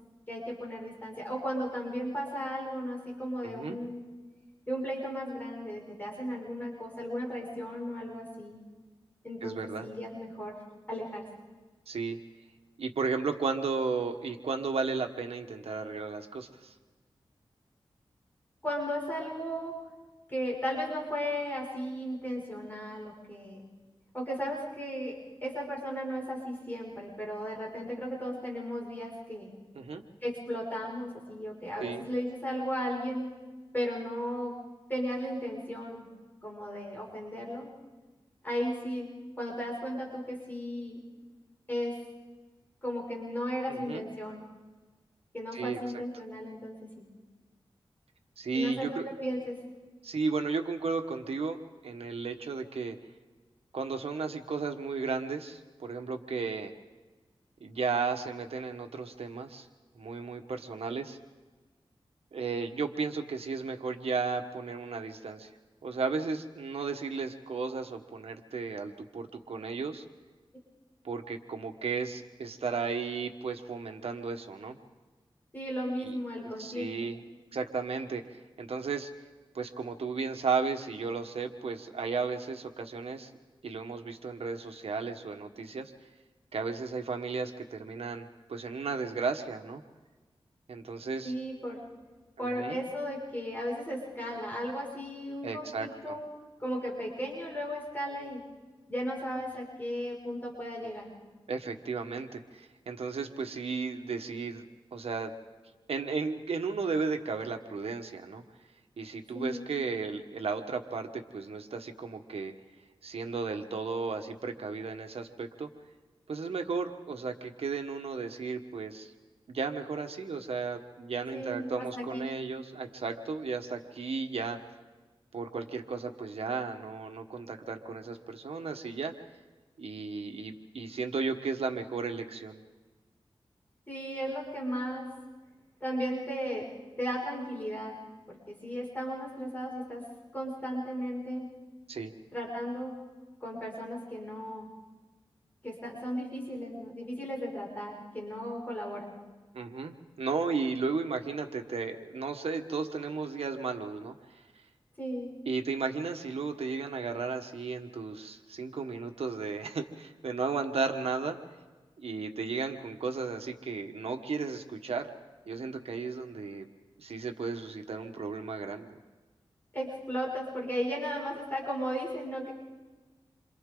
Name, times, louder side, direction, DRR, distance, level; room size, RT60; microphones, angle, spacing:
voice 1, 0.3-4.0 4.7-8.6 9.2-10.5 10.9-11.2 18.6-19.7 20.3-23.6 24.1-25.1 25.4-29.5 30.2-33.3 33.7-34.5 34.9-36.1 36.4-37.7 38.4-39.1 39.4-41.0 41.7-41.9 42.8-44.4 45.3-47.0 48.5-49.6 75.5-77.1 91.2-91.8 92.4-96.2 96.6-98.4 98.9-101.1 109.3-109.7 121.3-122.3 133.9-135.1 135.8-136.7 137.0-138.0 138.3-140.0 140.3-141.5 142.3-142.9 143.4-144.7 145.6-149.1 155.0-155.3 169.7-172.5, equal, 20° left, -3 dB, 5.9 m, -35 dB
voice 2, 3.4-3.8 9.4-9.9 11.9-12.2 12.8-16.7 29.7-30.0 31.8-32.0 43.7-44.0 45.5-45.8 48.4-49.1 50.0-51.6 51.8-53.0 53.7-56.7 57.6-59.7 59.9-61.2 62.3-65.5 65.8-70.0 71.0-74.8 76.0-76.2 76.6-77.2 77.5-79.1 79.5-83.3 83.6-85.9 86.5-89.8 90.7-91.3 92.4-92.8 95.4-96.2 101.5-104.6 104.9-105.3 105.9-108.4 109.0-112.5 113.0-115.7 116.3-119.1 119.5-124.6 125.3-129.1 129.8-132.6 141.9-142.1 149.5-154.4 155.5-161.4 162.0-165.1 165.5-166.7 167.0-169.0, right 4 dB, 90° right, 5 dB, 1.4 m, -34 dB
28.0 x 26.5 x 3.9 m, 1.3 s
wide cardioid pair, 120°, 10 cm